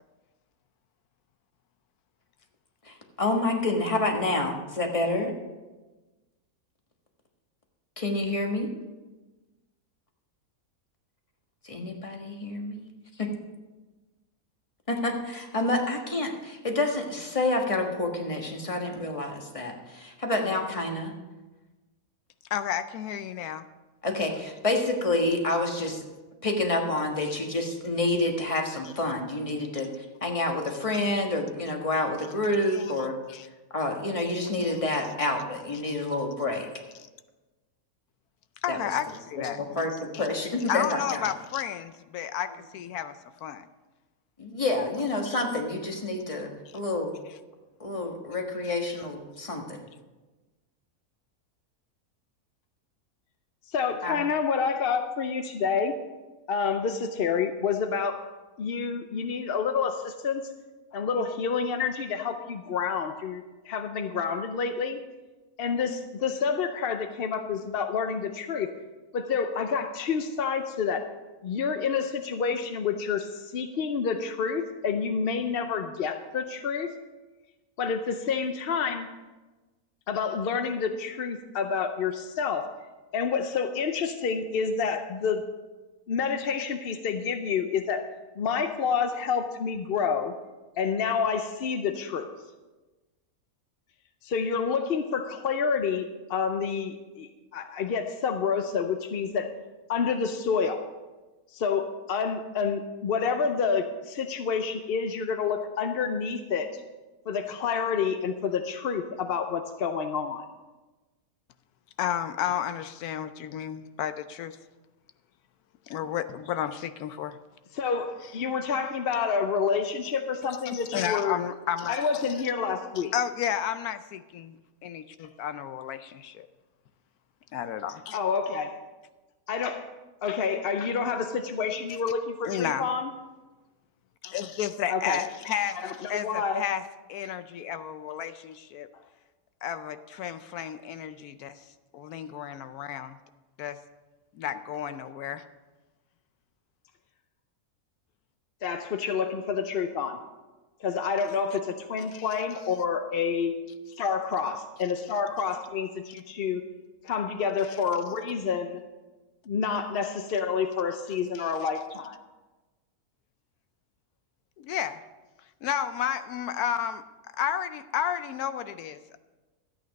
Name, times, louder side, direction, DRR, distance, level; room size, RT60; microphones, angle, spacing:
voice 1, 2.8-5.3 8.0-8.7 11.6-12.9 13.1-13.3 14.9-21.1 24.0-26.0 26.4-33.2 33.7-36.7 38.7-38.9 39.4-41.3 44.4-47.1 47.8-49.9 54.0-54.2, left 2 dB, 25° left, 2 dB, 1.4 m, -28 dB
voice 2, 22.5-23.6 33.3-33.5 38.6-39.6 40.7-43.1 43.4-43.7 112.0-114.6 115.9-117.4 120.7-122.2 123.0-126.5 127.5-128.2 132.4-132.9 134.2-136.8 137.1-138.9 139.6-141.6 141.9-143.2 143.6-143.8 144.3-145.4 152.1-152.3 157.7-157.8 161.3-161.7 164.6-165.0 165.6-167.0 167.4-169.2, left 10 dB, 85° left, 12 dB, 1.1 m, -32 dB
voice 3, 53.7-56.0 56.5-58.3 58.6-60.4 60.9-65.0 65.6-68.7 69.1-71.1 71.4-76.9 77.8-79.1 80.1-82.7 83.1-85.5 86.1-90.3 90.8-92.3 94.2-99.5 99.9-100.9 101.5-106.8 107.3-110.4 117.7-121.4 121.9-123.1 128.1-128.8 129.5-129.9 130.2-133.1 134.9-135.2 135.8-136.6 148.6-150.2 150.8-153.5 154.0-156.6 157.0-158.8 159.5-162.2, left 6 dB, 55° left, 7 dB, 0.7 m, -28 dB
13.5 x 8.7 x 5.2 m, 1.2 s
omnidirectional pair, 1.6 m